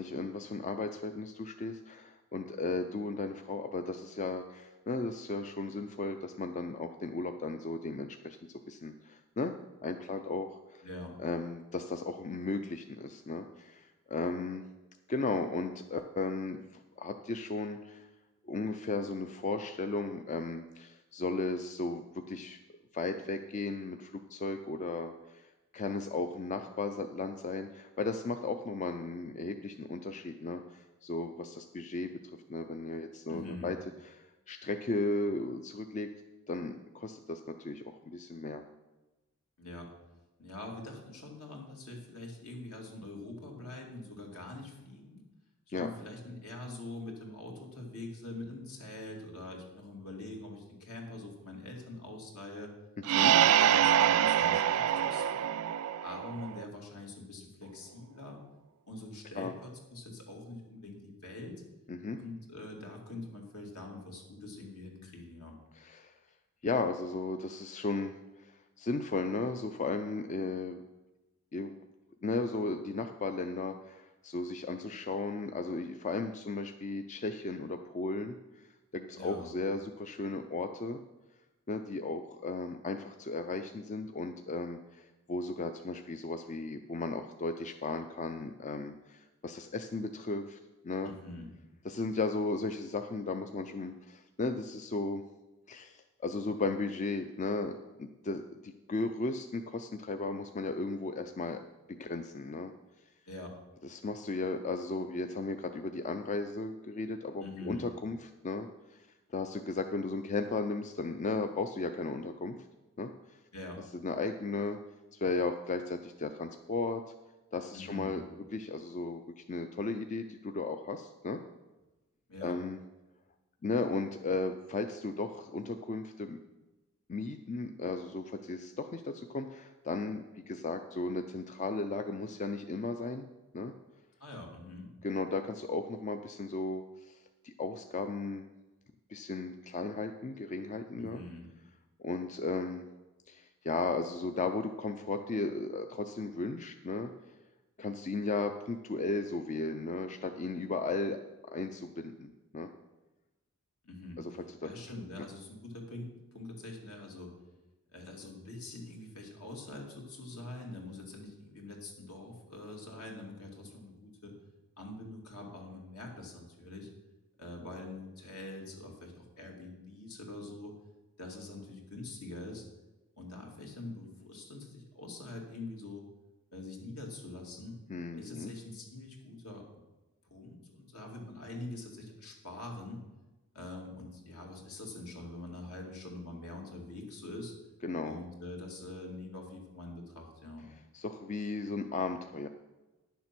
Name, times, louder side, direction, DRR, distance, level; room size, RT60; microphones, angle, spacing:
voice 1, 0.0-8.4 8.7-9.5 9.8-10.8 11.2-14.6 15.1-18.1 18.4-22.6 22.9-25.5 25.7-32.1 32.5-33.8 34.0-36.1 36.5-38.6 45.7-45.9 53.1-53.3 59.4-59.5 61.9-62.2 65.8-66.1 66.6-70.8 71.5-71.8 72.2-78.4 78.9-81.0 81.7-90.6 90.8-91.1 91.8-95.2 95.7-97.7 98.0-101.6 102.0-102.7 103.8-109.0 109.3-112.6 113.0-113.4 114.0-114.8 115.1-117.0 117.5-118.2 118.5-121.4 122.4-122.8 123.6-126.4 127.1-133.3 133.5-133.7 135.0-137.2 137.4-138.5 139.1-141.2 142.0-142.8 143.3-147.1 147.8-151.2 151.5-152.7 154.2-154.6 177.9-178.5 187.8-188.2 190.9-192.5, left 3 dB, 35° left, 7 dB, 0.4 m, -35 dB
voice 2, 10.8-11.1 33.3-33.7 39.6-39.9 40.4-45.2 45.7-52.7 53.2-55.5 56.0-58.4 58.9-61.6 62.1-65.6 79.1-79.5 91.0-91.5 103.3-103.5 107.4-107.9 113.5-113.8 117.7-118.2 122.3-122.5 134.2-134.9 141.0-141.5 153.8-154.2 154.6-157.3 157.9-164.3 164.8-166.9 167.4-170.7 171.2-172.6 173.2-176.0 176.5-177.8 178.1-179.7 180.2-183.0 183.5-187.5 188.0-190.7, left 2 dB, 70° left, 0 dB, 2.3 m, -44 dB
sound 1, 53.0-56.6, right 10 dB, 70° right, 0.3 m, -25 dB
10.0 x 7.0 x 6.0 m, 1.1 s
head